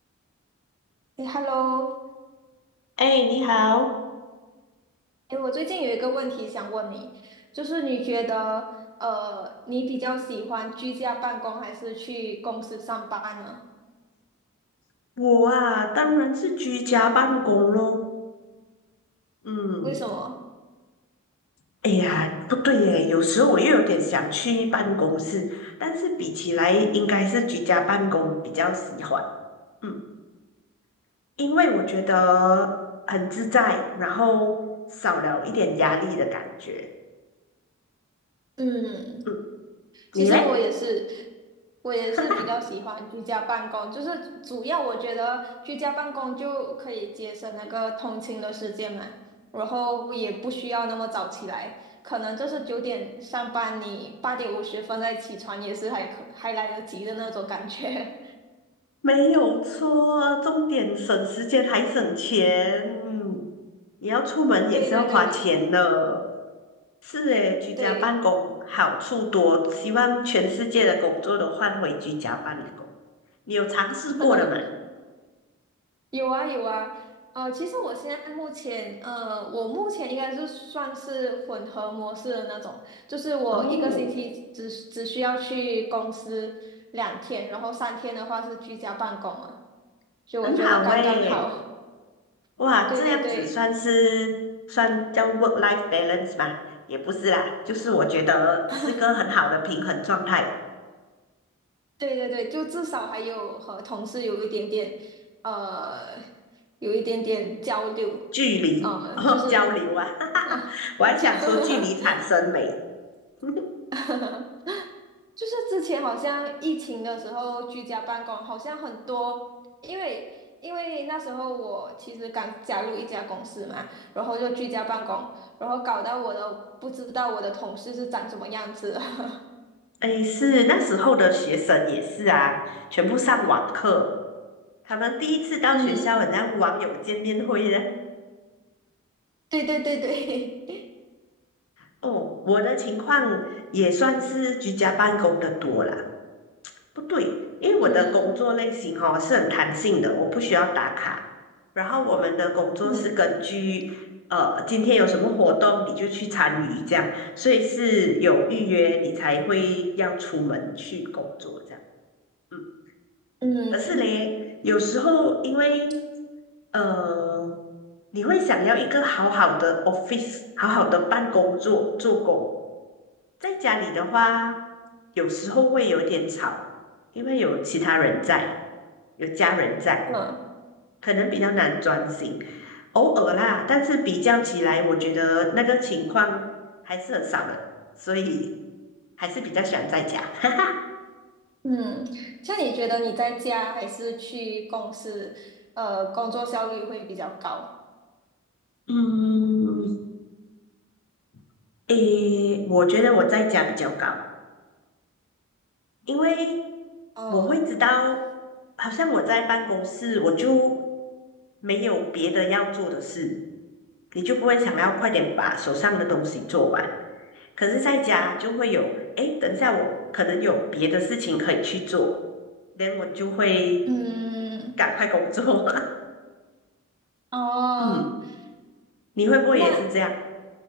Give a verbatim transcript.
哎，Hello，哎，你好。哎，我最近有一个问题想问你，就是你觉得，呃，你比较喜欢居家办公还是去公司上班呢？我啊，当然是居家办公咯。为什嗯，么？哎呀，不对耶，有时候我又有点想去办公室，但是比起来，应该是居家办公比较喜欢。嗯，因为我觉得很自在，然后少了一点压力的感觉。嗯，嗯，其实我你嘞？也是，我也是比较喜欢居家办公，就是主要我觉得居家办公就可以节省那个通勤的时间嘛，然后也不需要那么早起来，可能就是九点上班，你八点五十分再起床也是还可还来得及的那种感觉。没有错，重点省时间还省钱。嗯，你要出门也对对是要花对钱的。是诶，居家办对。公好处多，希望全世界的工作都换回居家办公。你有尝试过的吗？有啊有啊，呃，其实我现在目前，呃，我目前应该是算是混合模式的那种，就是我一个星哦，期只只需要去公司两天，然后三天的话是居家办公嘛，所以我觉得很好刚刚诶，好。哇，对这样子对对，算是算叫 work life balance 吗？也不是啦，就是我觉得是个很好的平衡状态。对对对，就至少还有和同事有一点点，呃，有一点点交流，距离呃，就哦，交是，流啊，啊，我还就 想说距离产生美。就是之前好像疫情的时候居家办公，好像很多，因为因为那时候我其实刚加入一家公司嘛，然后就居家办公，然后搞到我都不知道我的同事是长什么样子了。哎，是那时候的学生也是啊，全部上网课，他们第一次到学校，很嗯，像网友见面会的。对对对对，哦，我的情况也算是居家办公的多啦。不对，因为我的工嗯作类型哦是很弹性的，我不需要打卡。然后我们的工作是嗯根据呃今天有什么活动你就去参与这样，所以是有预约你才会要出门去工作这样。嗯。可是嗯。嘞，有时候因为呃，你会想要一个好好的 office，好好的办公做做工，在家里的话，有时候会有点吵，因为有其他人在，有家人在，嗯可能比较难专心。偶尔啦，但是比较起来，我觉得那个情况还是很少的，所以还是比较喜欢在家。哈哈。嗯，像你觉得你在家还是去公司，呃，工作效率会比较高？嗯，诶，我觉得我在家比较高，因为我会知哦，道，好像我在办公室，我就没有别的要做的事，你就不会想要快点把手上的东西做完。可是在家就会有，诶，等一下我可能有别的事情可以去做，那我就会嗯，赶快工作。哦，嗯，你会不会也是那这样？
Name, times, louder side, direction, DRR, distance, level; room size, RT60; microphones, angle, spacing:
voice 1, 1.2-1.9 5.3-8.6 9.0-13.6 19.8-20.4 38.6-39.2 39.9-41.3 41.8-49.1 49.5-51.7 52.0-58.3 64.7-65.3 67.8-68.1 74.1-74.5 76.1-77.0 77.3-89.6 90.3-91.6 92.9-93.5 98.7-99.0 102.0-105.2 105.4-106.3 106.8-108.2 108.8-109.6 110.5-110.7 111.2-112.2 113.9-114.9 115.4-119.4 119.8-120.2 120.6-125.3 125.6-129.4 135.7-136.1 139.5-140.8 147.8-148.3 152.8-153.1 163.4-164.0 180.1-180.3 191.6-197.7 207.2-207.5 223.9-224.7 227.3-228.1 229.5-229.8, right 3 dB, 20° right, 6 dB, 0.4 m, -29 dB
voice 2, 3.0-3.9 15.2-18.0 19.4-19.9 21.8-29.2 29.8-30.0 31.4-32.7 33.1-34.6 35.0-36.9 39.3-39.4 40.1-40.5 42.2-42.4 59.0-63.4 64.0-66.3 67.1-72.9 73.5-74.6 83.5-84.0 90.4-91.4 92.6-94.3 94.7-96.5 96.9-98.6 98.9-100.5 108.3-108.9 109.2-112.7 113.4-113.6 130.0-134.1 134.9-137.9 142.0-143.4 143.7-146.0 147.1-147.3 147.6-151.2 151.8-154.0 154.3-161.8 162.5-162.6 163.9-164.3 164.6-165.9 166.7-167.6 168.1-172.5 173.4-174.5 175.2-176.6 177.2-178.5 179.2-180.0 181.0-186.4 186.9-187.6 188.1-188.5 189.2-190.8 198.9-199.9 201.9-204.2 206.1-206.6 207.3-208.2 208.8-210.7 211.6-213.4 214.1-216.9 217.6-218.9 219.2-222.2 222.8-223.8 224.8-225.8 227.8-228.0 229.2-230.1, left 3 dB, 80° left, 7 dB, 0.6 m, -22 dB
9.4 x 4.9 x 2.8 m, 1.3 s
head